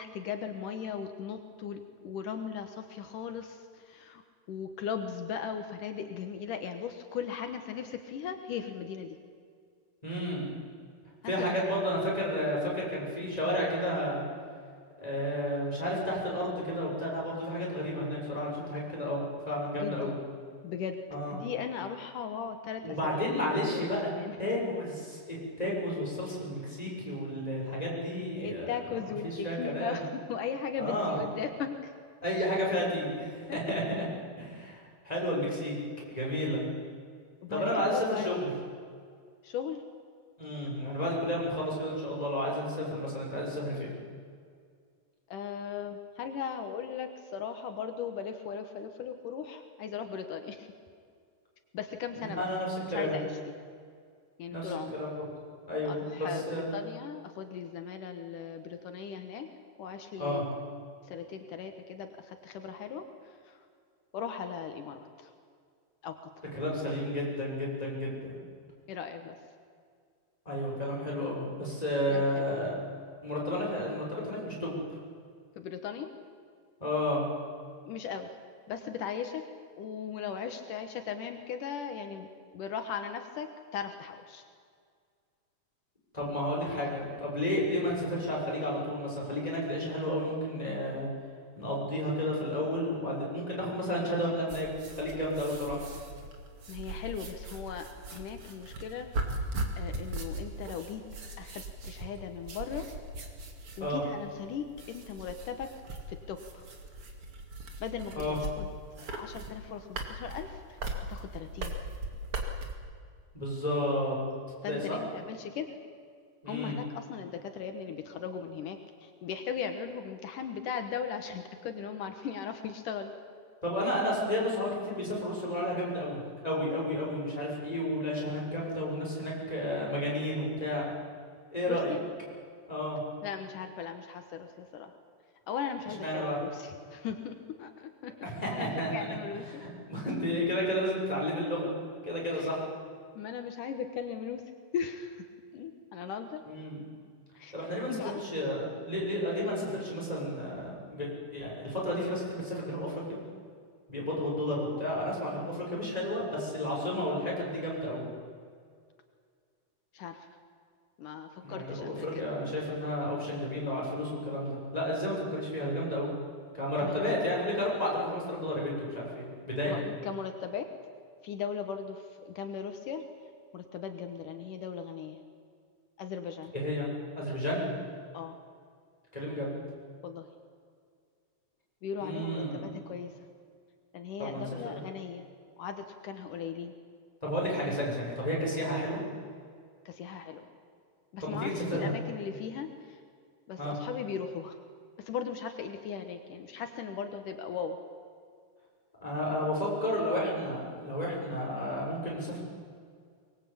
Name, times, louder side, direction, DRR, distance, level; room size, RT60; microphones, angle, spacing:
voice 1, 0.0-9.2 11.2-11.9 19.8-20.2 20.6-21.0 21.3-23.3 23.6-23.9 24.2-24.4 28.4-31.9 33.5-33.6 37.4-38.3 39.4-39.8 45.3-50.7 51.7-52.5 52.9-53.5 54.4-54.9 55.9-56.5 56.7-59.5 59.8-60.4 61.0-63.6 64.1-65.3 66.0-66.2 68.9-69.4 72.1-72.5 75.6-76.1 77.8-78.3 78.7-79.4 79.8-82.3 82.5-84.4 86.6-86.9 96.7-99.1 99.8-101.0 101.4-102.9 103.8-105.7 106.1-106.7 107.8-108.7 109.0-110.8 111.1-111.7 114.6-115.7 116.5-123.1 131.7-132.0 133.2-135.0 135.5-138.1 138.5-139.6 140.7-140.8 142.3-142.5 143.2-144.4 144.7-145.3 145.5-146.4 147.4-147.6 147.9-148.2 159.9-160.4 161.0-162.3 166.8-167.1 169.7-170.7 171.2-173.0 173.5-175.2 176.0-176.5 178.1-178.4 180.0-180.3 181.8-183.2 183.9-185.2 185.6-186.8 189.9-190.5 191.1-193.0 193.5-194.6 195.0-197.8, left 7 dB, 80° left, 6 dB, 2.9 m, -38 dB
voice 2, 10.0-10.5 11.2-14.2 15.0-20.2 21.1-21.4 22.8-24.1 24.4-28.7 29.2-30.0 30.8-31.2 32.2-34.0 34.4-36.6 37.5-38.5 40.4-43.9 52.1-53.2 54.5-55.1 55.7-56.7 60.2-60.4 66.5-68.4 70.4-72.7 73.2-75.0 76.8-77.2 86.1-91.1 91.5-94.7 95.0-95.8 103.8-104.0 108.1-108.4 113.3-114.2 114.6-115.0 116.4-116.8 123.6-130.9 131.5-132.0 132.7-133.0 136.0-136.4 138.2-138.9 139.6-141.7 142.0-142.7 146.5-146.8 147.5-153.2 153.9-158.0 161.4-166.1 166.5-169.8 176.5-176.9 177.1-177.7 179.1-179.5 182.0-182.6 184.2-184.8 187.2-189.0 191.2-191.9 193.6-193.8 199.0-202.4, left 1 dB, 10° left, -4 dB, 6.8 m, -32 dB
sound 1, 94.5-112.7, right 2 dB, 45° right, 2.9 m, -39 dB
24.0 x 21.0 x 8.7 m, 2.1 s
omnidirectional pair, 3.7 m